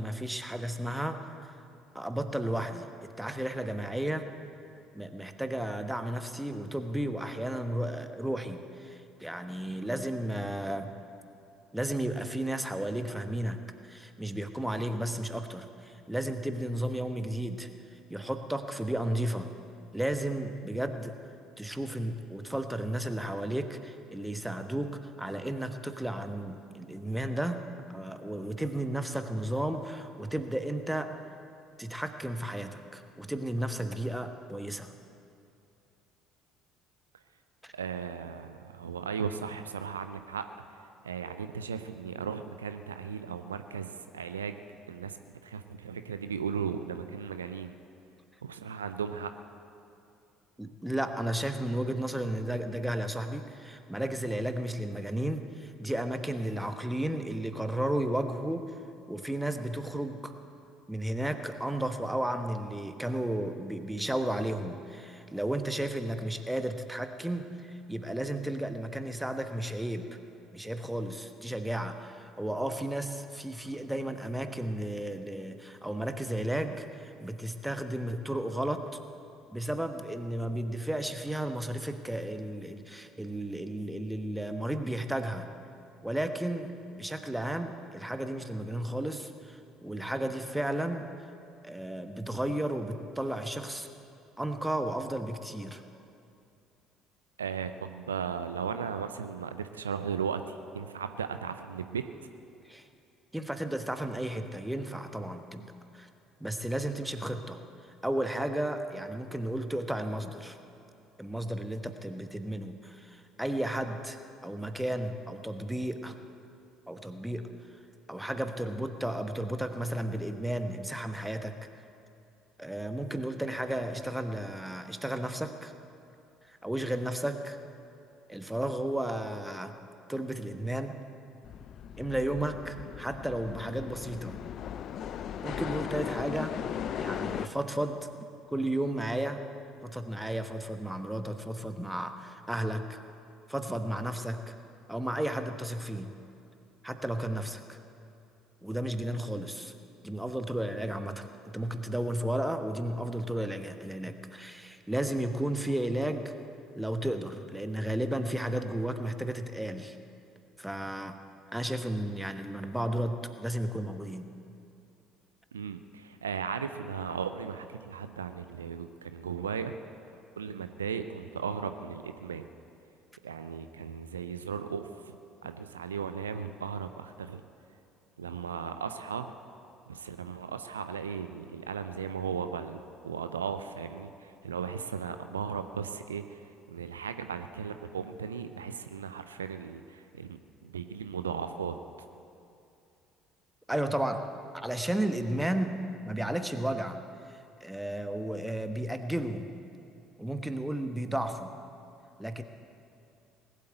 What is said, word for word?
مفيش حاجة اسمها أبطل لوحدي. التعافي رحلة جماعية م- محتاجة دعم نفسي وطبي وأحيانا رو- روحي. يعني لازم آه، لازم يبقى في ناس حواليك فاهمينك، مش بيحكموا عليك بس مش أكتر. لازم تبني نظام يومي جديد يحطك في بيئة نظيفة. لازم بجد تشوف إن- وتفلتر الناس اللي حواليك اللي يساعدوك على إنك تقلع عن الإدمان ده، آه، و- وتبني لنفسك نظام، وتبدأ أنت تتحكم في حياتك وتبني لنفسك بيئة كويسة. آه هو ايوه صح، بصراحة عندك حق. آه يعني انت شايف اني اروح مكان تأهيل او مركز علاج؟ الناس بتخاف من الفكرة دي، بيقولوا ده مكان مجانين، وبصراحة عندهم حق. لا، انا شايف من وجهة نظري ان ده ده جهل يا صاحبي. مراكز العلاج مش للمجانين، دي اماكن للعاقلين اللي قرروا يواجهوا. وفي ناس بتخرج من هناك انضف واوعى من اللي كانوا بي- بيشاوروا عليهم. لو انت شايف انك مش قادر تتحكم، يبقى لازم تلجأ لمكان يساعدك. مش عيب، مش عيب خالص، دي شجاعة. هو اه في ناس في في دايما اماكن ل... ل... او مراكز علاج بتستخدم طرق غلط، بسبب ان ما بيدفعش فيها المصاريف الك... ال- ال- ال- ال- اللي المريض بيحتاجها. ولكن بشكل عام الحاجة دي مش للمجانين خالص. والحاجة دي فعلا آه، بتغير وبتطلع الشخص أنقى وأفضل بكتير. آه طب آه، لو انا مثلا ما قدرتش اروح دلوقتي، ينفع ابدا اتعافى من البيت؟ ينفع تبدأ تتعافى من أي حتة، ينفع طبعا تبدأ، بس لازم تمشي بخطة. أول حاجة يعني ممكن نقول تقطع المصدر، المصدر اللي أنت بت- بتدمنه. أي حد أو مكان أو تطبيق او تطبيق او حاجه بتربط بتربطك مثلا بالادمان، امسحها من حياتك. آه، ممكن نقول تاني حاجه اشتغل آه، اشتغل نفسك او اشغل نفسك. الفراغ هو تربة الادمان. املى يومك حتى لو بحاجات بسيطه. ممكن نقول تالت حاجه يعني فضفض كل يوم معايا. فضفض معايا، فضفض مع مراتك، فضفض مع اهلك، فضفض مع نفسك او مع اي حد بتثق فيه، حتى لو كان نفسك. وده مش جنان خالص، دي من افضل طرق العلاج عامه. انت ممكن تدون في ورقه، ودي من افضل طرق العلاج العلاج. لازم يكون في علاج لو تقدر، لان غالبا في حاجات جواك محتاجه تتقال. فانا شايف ان يعني الاربعه دولت لازم يكونوا موجودين. امم آه عارف، انا عمري ما حكيت لحد عن اللي كان جوايا. كل ما اتضايق كنت اهرب من الادمان، يعني كان زي زرار اوف، ادوس عليه وانام، اهرب اختفي. لما اصحى بس لما اصحى الاقي الالم زي ما هو بل واضعاف، فاهمني؟ اللي هو بحس انا بهرب بس ايه من الحاجه، بعد كده لما بقوم تاني بحس ان انا حرفيا ال... ال... بيجي لي مضاعفات. ايوه طبعا، علشان الادمان ما بيعالجش الوجع، آه وبيأجله، وممكن نقول بيضعفه. لكن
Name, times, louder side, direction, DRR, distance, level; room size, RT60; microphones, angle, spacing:
voice 1, 0.0-1.6 1.9-4.2 4.9-10.9 11.7-17.7 18.1-19.5 19.9-21.1 21.6-27.6 27.9-31.1 31.8-34.9 37.6-37.7 50.6-58.8 59.1-60.3 60.9-70.1 70.5-78.8 79.5-85.4 86.0-91.1 91.6-93.9 94.4-95.8 102.6-102.9 103.3-106.1 106.4-107.6 108.0-110.6 111.2-114.2 114.4-116.2 116.9-117.5 118.1-121.6 122.6-125.7 126.5-127.6 128.3-129.7 130.1-131.0 132.0-134.4 135.4-136.5 137.0-138.1 138.5-139.4 139.8-143.0 143.5-144.5 144.9-146.1 146.8-147.8 148.6-149.7 150.0-156.3 156.8-160.0 160.6-161.1 161.5-164.3 193.7-194.2 194.5-195.8 196.0-197.0 197.3-199.5 200.2-201.5 202.2-202.4, right 1 dB, 5° right, 7 dB, 1.1 m, -33 dB
voice 2, 37.7-40.4 40.7-44.6 44.9-47.8 48.4-49.3 97.4-102.0 165.5-169.8 170.4-172.5 173.2-175.2 175.4-177.4 178.2-179.3 179.9-182.8 183.0-191.8, right 7 dB, 80° right, 10 dB, 0.4 m, -36 dB
sound 1, 131.4-137.5, left 9 dB, 50° left, 0.5 m, -37 dB
19.0 x 8.4 x 7.9 m, 2.6 s
figure-of-eight pair, 55°, 0 cm